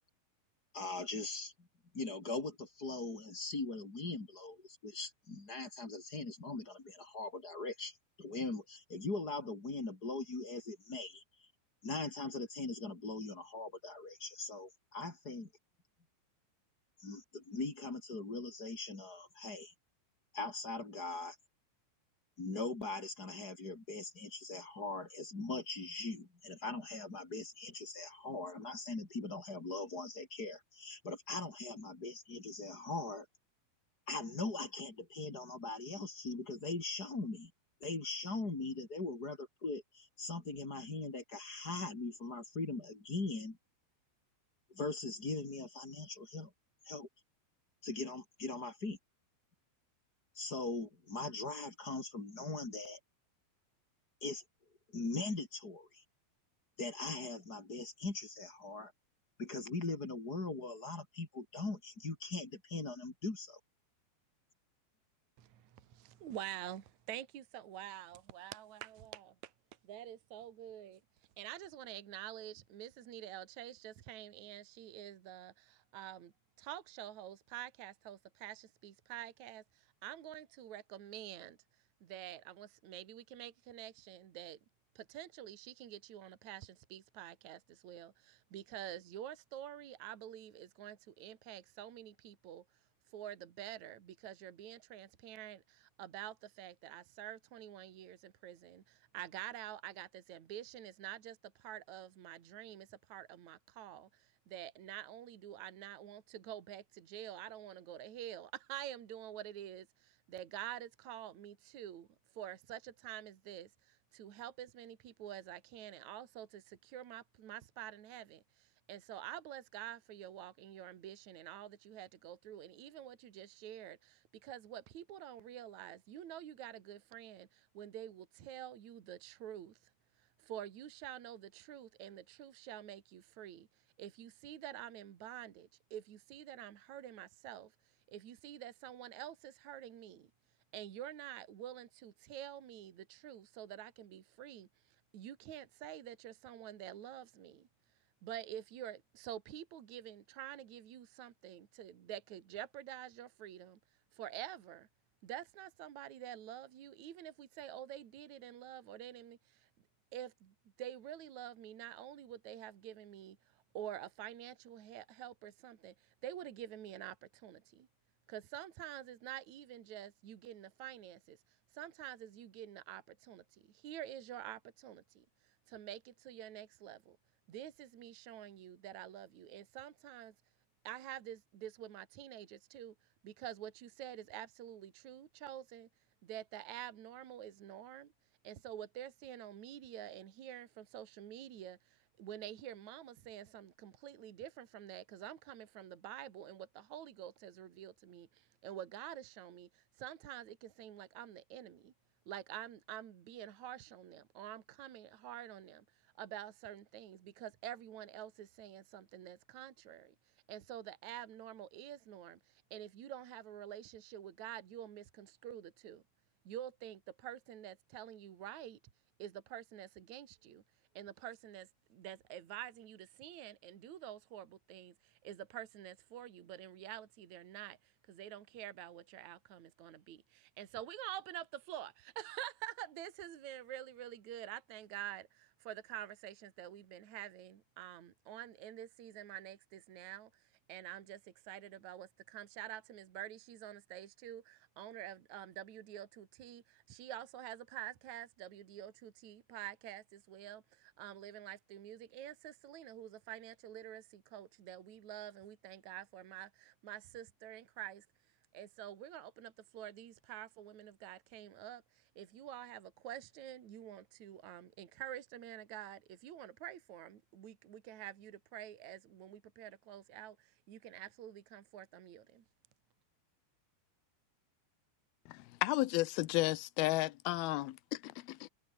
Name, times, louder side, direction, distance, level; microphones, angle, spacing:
voice 1, 0.7-1.7 1.9-11.2 11.8-15.5 17.0-19.7 20.3-21.4 22.4-33.3 34.1-37.5 37.8-43.6 44.7-46.5 46.9-47.1 47.8-49.0 50.4-53.0 54.2-54.4 54.9-56.0 56.8-58.9 59.4-63.6, left 3 dB, 20° left, 3.9 m, -41 dB
voice 2, 65.4-69.5 69.8-71.0 71.4-76.3 76.6-81.6 82.0-84.6 85.0-92.6 93.1-112.1 112.4-129.8 130.4-133.7 134.0-137.7 138.1-140.3 140.7-144.7 145.1-147.7 148.2-153.8 154.1-154.9 155.2-159.4 160.1-163.4 163.7-165.9 166.2-167.9 168.3-171.4 171.7-173.4 173.7-175.2 175.7-177.2 177.5-180.3 180.8-182.9 183.2-185.9 186.2-188.1 188.4-191.8 192.2-201.9 202.3-205.8 206.2-210.1 210.5-212.4 212.7-216.0 216.4-218.8 219.2-220.6 220.9-227.8 228.1-240.4 240.7-258.1 258.5-272.4, right 12 dB, 55° right, 2.5 m, -48 dB
voice 3, 275.3-278.5, left 19 dB, 80° left, 2.4 m, -33 dB
omnidirectional pair, 5.1 m